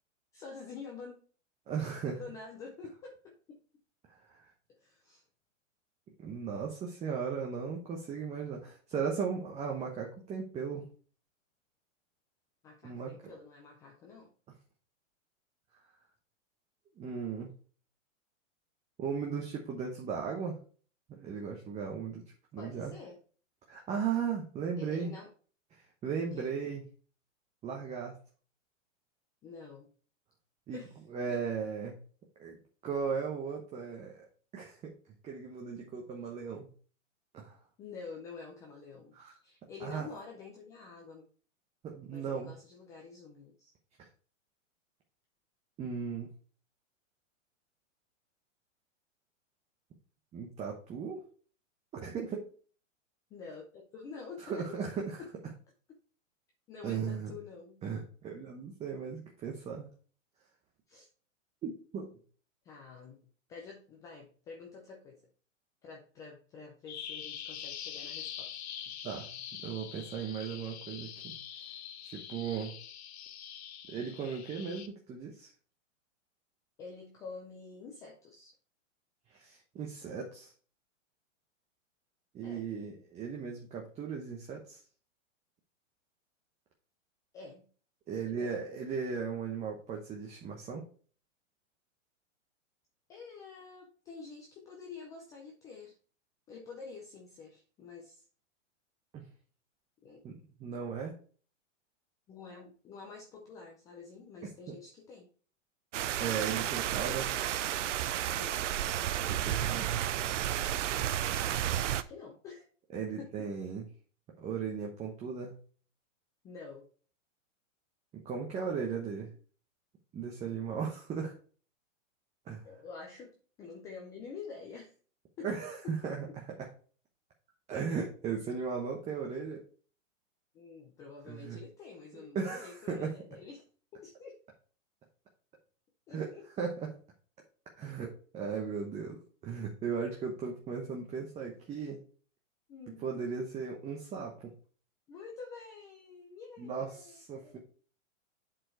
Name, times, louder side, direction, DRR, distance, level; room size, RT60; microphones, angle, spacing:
voice 1, 0.3-1.2 2.2-3.2 3.5-3.6 4.8-5.2 12.6-14.3 22.6-23.2 24.8-25.3 26.3-26.5 29.4-29.9 30.7-31.0 31.3-31.4 37.8-39.1 39.4-41.2 42.1-43.7 53.3-54.7 55.2-55.3 56.7-57.8 60.9-61.1 62.6-63.2 63.5-65.2 65.8-68.5 76.8-78.5 82.4-82.6 87.3-87.7 88.1-88.5 93.1-96.0 96.5-98.2 100.0-100.2 102.3-105.3 108.3-108.7 110.9-111.2 111.8-112.7 113.2-113.3 116.4-116.9 120.6-120.8 122.6-124.9 125.4-125.5 125.8-125.9 130.5-133.6 134.0-134.3 136.1-136.4 142.7-143.0 145.1-147.6, left 5 dB, 10° left, 0 dB, 0.4 m, -48 dB
voice 2, 1.7-2.2 4.1-4.4 6.2-10.8 12.8-13.3 17.0-17.5 19.0-20.6 21.1-22.2 22.5-22.9 23.7-25.1 25.7-26.8 27.6-28.1 30.7-30.8 31.1-32.0 32.4-32.6 32.8-34.3 34.5-34.9 35.2-36.7 37.3-37.6 39.1-39.3 39.8-40.1 41.8-42.5 44.0-44.1 45.8-46.3 50.3-51.2 51.9-52.5 54.4-55.2 56.8-57.3 57.8-59.9 61.6-62.1 69.0-71.4 72.0-72.7 73.9-75.5 79.3-80.5 82.3-84.8 88.1-90.8 99.1-99.2 100.2-101.1 104.7-104.8 106.2-107.3 109.2-109.9 112.9-113.8 114.4-115.6 118.2-119.3 120.1-121.3 122.5-122.6 125.4-126.3 126.6-126.7 127.7-129.6 131.3-131.6 132.1-133.1 136.1-136.3 136.6-137.0 137.8-142.0 143.0-144.5 146.6-147.6, right 6 dB, 15° right, 0 dB, 1.0 m, -37 dB
Bird vocalization bird call bird song, 66.9-74.9, left 9 dB, 55° left, 1.1 m, -44 dB
sound 1, 105.9-112.0, right 11 dB, 65° right, 0.7 m, -32 dB
7.6 x 4.5 x 4.5 m, 0.41 s
hypercardioid pair, 140°, 38 cm